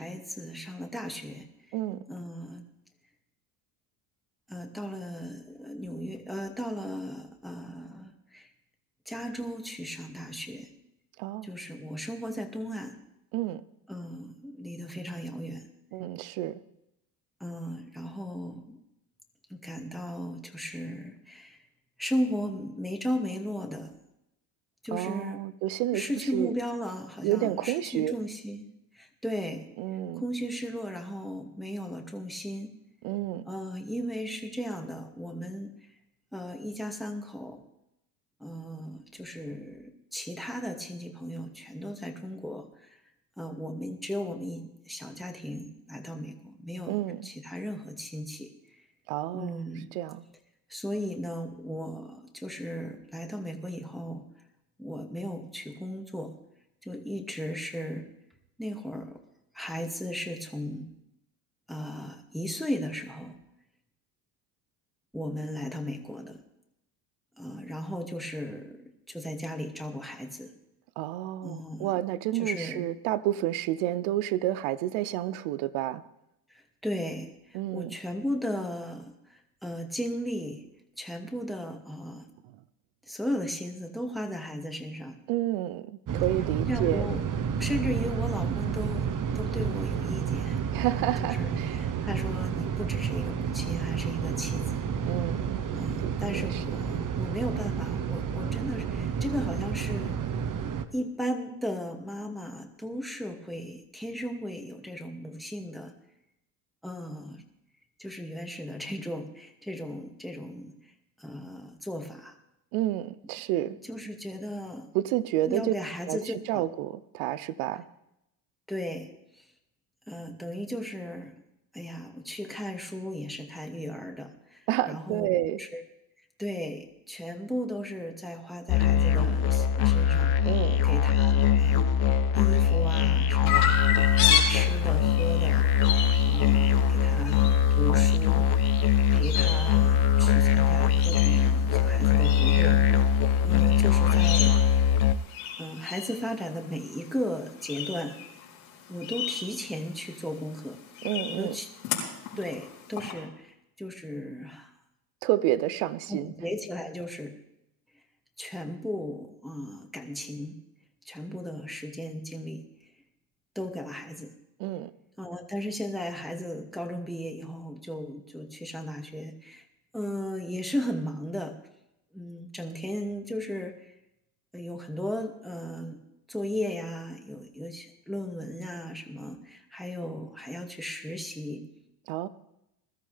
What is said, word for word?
孩子上了大学，嗯。呃呃，到了呃纽约，呃，到了呃加州去上大学，哦。就是我生活在东岸，嗯。嗯、离得非常遥远，嗯，是。嗯、然后感到就是生活没着没落的，就是哦，就心里是失去目不是标了，好有点像失去空虚？重心，对，嗯，空虚失落，然后没有了重心。嗯，呃，因为是这样的，我们呃一家三口，呃，就是其他的亲戚朋友全都在中国，呃，我们只有我们一小家庭来到美国，没有嗯，其他任何亲戚。哦，是嗯，这样。所以呢，我就是来到美国以后，我没有去工作，就一直是那会儿孩子是从呃一岁的时候，我们来到美国的，呃，然后就是就在家里照顾孩子，哦，哇，那嗯，真的是就是大部分时间都是跟孩子在相处，对吧？对，我嗯，全部的呃精力，全部的呃所有的心思都花在孩子身上，嗯，可以理这样解。我甚至于我老公都都对我有意见，就是他说你不只是一个母亲，还是一个妻子，嗯，嗯，但是我也是。我没有办法，我我真的是这个好像是一般的妈妈都是会天生会有这种母性的，呃，就是原始的这种这种这种呃做法，嗯，是。就是觉得不自觉的就要给孩子最要去照好，顾他，是吧？对，呃，等于就是，哎呀，我去看书也是看育儿的，啊，然后就对。是对，全部都是在花在孩子的身身上，给嗯，他买衣服啊，什么呃吃的喝的，嗯，给他读书，陪他去参加各种小孩子的活动，嗯，就是在嗯孩子发展的每一个阶段，我都提前去做功课，嗯嗯，我都去，对，都是就是特别的上心。总结起来就是全部啊、呃感情，全部的时间精力都给了孩子。嗯，啊，但是现在孩子高中毕业以后就就去上大学，嗯，也是很忙的，嗯，整天就是呃有很多呃作业呀，有有些论文呀什么，还有还要去实习，好。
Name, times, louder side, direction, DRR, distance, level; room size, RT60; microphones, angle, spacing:
voice 1, 0.0-1.7 2.1-2.6 4.5-8.5 9.1-10.7 11.4-13.0 13.9-15.7 17.4-18.8 19.5-21.6 22.0-23.9 24.8-25.4 25.9-28.7 28.9-29.7 30.1-32.7 33.5-35.7 36.3-37.6 38.4-43.0 43.4-48.5 49.3-49.9 50.7-54.2 54.8-56.3 56.8-58.0 58.6-59.2 59.5-60.9 61.7-63.4 65.1-66.4 67.4-70.5 71.4-72.0 72.4-72.8 76.5-80.6 81.0-82.3 83.1-85.2 86.7-87.2 87.6-89.1 89.3-90.6 91.2-94.8 95.7-100.2 100.9-105.9 106.8-107.5 108.0-110.7 111.2-112.3 113.9-114.9 115.5-116.7 118.7-119.1 119.3-119.4 120.1-121.3 121.7-125.8 126.4-130.5 130.8-133.8 134.2-135.7 136.2-138.7 139.1-142.8 143.4-144.5 145.6-148.2 148.9-150.8 151.3-151.7 152.4-154.7 156.1-157.4 158.4-160.6 161.0-162.6 163.6-164.3 165.2-169.6 169.9-171.6 172.1-173.9 174.5-176.0 176.3-181.6, equal, ahead, 2 dB, 2.4 m, -36 dB
voice 2, 1.7-2.0 11.2-11.5 13.3-13.6 15.9-16.6 24.9-26.5 27.2-28.1 29.8-30.2 33.0-33.4 46.9-47.3 49.1-49.6 49.9-50.2 71.0-76.0 77.5-78.0 85.3-87.1 90.7-91.9 95.1-95.6 96.0-96.6 112.7-113.8 114.9-115.7 116.1-116.2 116.5-117.8 124.7-125.6 130.5-130.8 151.0-151.6 155.2-156.3 164.6-164.9 182.1-182.3, right 14 dB, 70° right, 17 dB, 0.9 m, -30 dB
sound 1, 86.1-100.8, right 7 dB, 40° right, 1.2 m, -30 dB
Musical instrument, 128.7-145.2, left 9 dB, 50° left, 0.9 m, -22 dB
Chirp tweet, 133.5-153.1, left 9 dB, 90° left, 4.8 m, -33 dB
21.5 x 13.0 x 3.5 m, 0.85 s
supercardioid pair, 80°, 50 cm